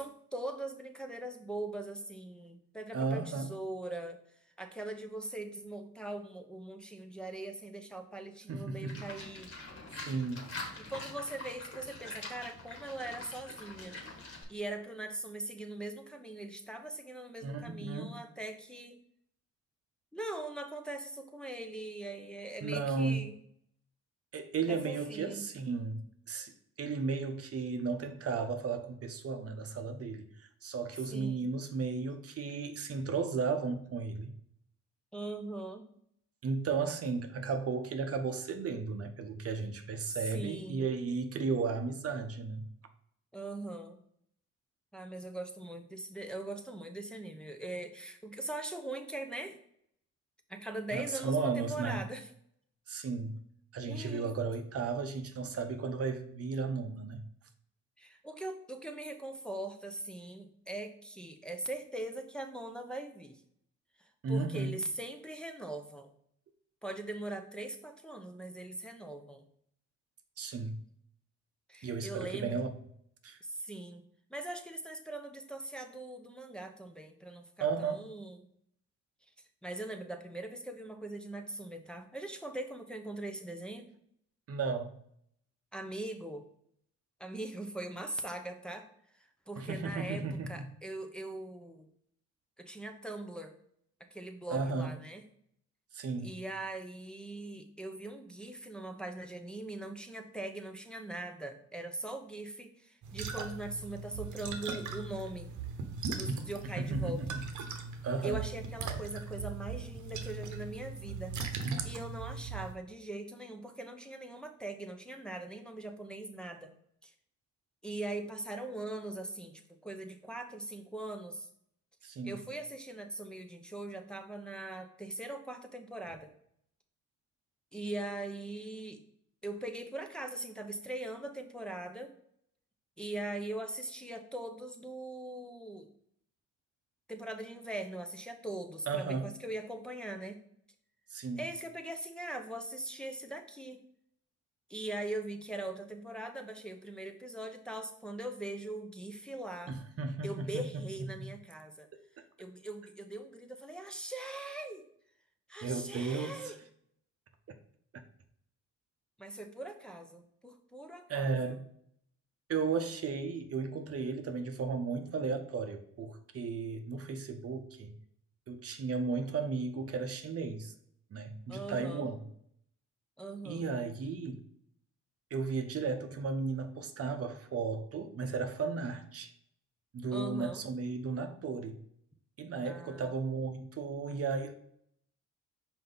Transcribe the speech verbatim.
são todas brincadeiras bobas, assim. Pedra, papel, Ah, tá. tesoura. Aquela de você desmontar o, mo- o montinho de areia sem deixar o palitinho no meio cair. Sim. E quando você vê isso, você pensa, cara, como ela era sozinha. E era pro Natsume seguir no mesmo caminho. Ele estava seguindo no mesmo caminho Uhum. até que. Não, não acontece isso com ele. E aí é, é meio Não, que. e- ele É é meio que fofinho. assim. se- Ele meio que não tentava falar com o pessoal, né, da sala dele. Só que os Sim. meninos meio que se entrosavam com ele. Uhum. Então, assim, acabou que ele acabou cedendo, né, pelo que a gente percebe, e Sim. aí criou a amizade, né? Uhum. Ah, mas eu gosto muito desse, de- eu gosto muito desse anime. É, o que eu só acho ruim que é, né? A cada Ah, dez anos São uma anos, né? temporada. Sim. A gente viu agora a oitava, a gente não sabe quando vai vir a nona, né? O que eu, o que eu me reconforta, assim, é que é certeza que a nona vai vir. Porque eles Uhum. sempre renovam. Pode demorar três, quatro anos, mas eles renovam. Sim. E eu Eu espero que venha lembro, logo. sim. Mas eu acho que eles estão esperando distanciar do, do mangá também, pra não ficar Aham. tão. Mas eu lembro da primeira vez que eu vi uma coisa de Natsume, tá? Eu já te contei como que eu encontrei esse desenho? Não. Amigo, amigo, foi uma saga, tá? Porque na época eu, eu, eu tinha Tumblr, aquele blog lá, Aham. né? Sim. E aí eu vi um GIF numa página de anime, não tinha tag, não tinha nada. Era só o GIF de quando o Natsume tá soprando o nome dos yokai de volta. Eu Aham. achei aquela coisa, a coisa mais linda que eu já vi na minha vida. E eu não achava de jeito nenhum, porque não tinha nenhuma tag, não tinha nada, nem nome japonês, nada. E aí passaram anos assim, tipo, coisa de quatro, cinco anos. Eu Sim. fui assistir Natsume Yuujinchou, já tava na terceira ou quarta temporada. E aí eu peguei por acaso, assim, tava estreando a temporada. E aí eu assistia todos do temporada de inverno, eu assistia todos pra ver quais Aham. que eu ia acompanhar, né? É Sim. isso que eu peguei assim, ah, vou assistir esse daqui. E aí eu vi que era outra temporada, baixei o primeiro episódio e tal. Quando eu vejo o GIF lá, eu berrei na minha casa. Eu, eu, eu dei um grito, eu falei, achei! Meu Deus. Achei! Mas foi por acaso, por puro É, acaso. eu achei, eu encontrei ele também de forma muito aleatória, porque no Facebook eu tinha muito amigo que era chinês, né, de Aham, Taiwan. E aham. aí eu via direto que uma menina postava foto, mas era fanart do Aham. Natsume e do Natori. E na época eu tava Ah, muito. E aí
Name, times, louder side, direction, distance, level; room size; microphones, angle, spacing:
voice 1, 0.0-4.2 4.6-9.5 10.8-14.0 14.5-19.0 20.1-23.3 24.7-25.5 31.1-31.5 35.1-35.8 40.0-40.8 43.3-44.0 44.9-49.6 50.5-52.3 53.9-54.3 58.0-63.4 64.3-66.1 66.8-69.4 71.7-72.6 73.4-74.1 74.3-78.4 79.6-83.9 85.7-86.5 87.2-88.9 89.1-91.9 92.6-93.5 94.1-95.2 96.2-105.5 106.1-107.2 108.2-111.4 111.8-116.7 117.0-117.1 117.8-121.5 122.2-126.3 127.7-129.0 129.4-132.1 133.0-135.9 137.1-140.4 141.4-143.8 144.7-149.8 150.2-151.9 152.4-154.8 155.5-156.6 159.2-161.6 171.5-172.1 173.2-173.7 180.1-180.6 182.6-183.1, right 2 dB, 5° left, 0.7 m, -41 dB
voice 2, 2.9-3.5 8.5-9.0 10.0-10.5 17.4-18.2 22.6-23.2 24.3-26.0 26.3-26.5 26.8-34.3 36.4-42.6 50.9-52.0 52.9-53.4 53.7-57.2 64.2-64.7 70.4-70.8 71.8-72.7 73.2-73.4 77.6-78.0 84.5-84.9 89.6-90.5 94.5-94.9 95.9-96.3 106.8-107.4 108.0-108.4 122.0-122.4 138.9-139.3 141.1-141.4 149.7-150.6 155.6-156.5 161.1-161.6 162.5-167.9 168.5-170.7 171.1-172.2 173.4-174.4 175.3-179.3 179.9-181.8 182.4-184.7, right 4 dB, 50° right, 0.8 m, -34 dB
Livestock farm animals working animals, 8.9-14.4, left 2 dB, 45° left, 1.8 m, -45 dB
sound 1, 103.0-112.7, right 4 dB, 75° right, 1.0 m, -39 dB
5.4 x 4.4 x 3.9 m
cardioid pair, 90°, 30 cm